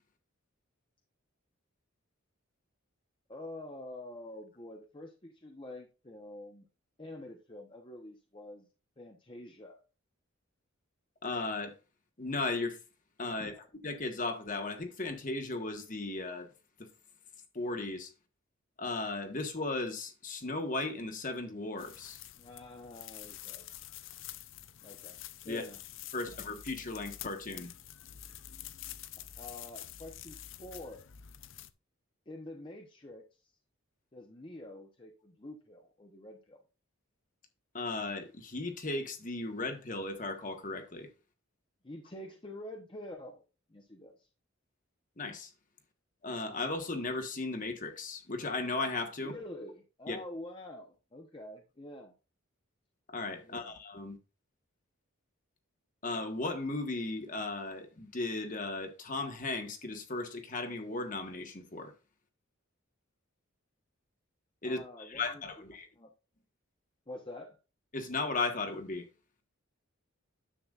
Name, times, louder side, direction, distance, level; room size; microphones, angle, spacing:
voice 1, 3.3-6.7 7.0-8.7 9.0-9.8 13.3-13.7 22.4-23.7 24.8-25.2 25.4-25.8 26.3-26.4 29.4-31.0 32.3-33.5 34.1-36.6 41.8-43.4 43.7-44.3 49.2-52.1 53.4-53.8 64.6-65.4 66.0-66.1 67.1-67.6, left 1 dB, 25° left, 0.9 m, -47 dB
voice 2, 11.2-11.7 12.2-12.8 13.2-13.5 13.8-16.5 16.8-16.9 17.5-18.1 18.8-22.2 25.5-25.6 26.1-27.7 37.7-41.1 45.2-45.5 46.2-49.3 50.1-50.2 53.1-54.2 56.0-61.9 64.6-65.9 67.9-69.1, left 3 dB, 40° left, 1.3 m, -36 dB
sound 1, 21.8-31.7, left 11 dB, 65° left, 0.6 m, -47 dB
10.0 x 7.8 x 2.5 m
head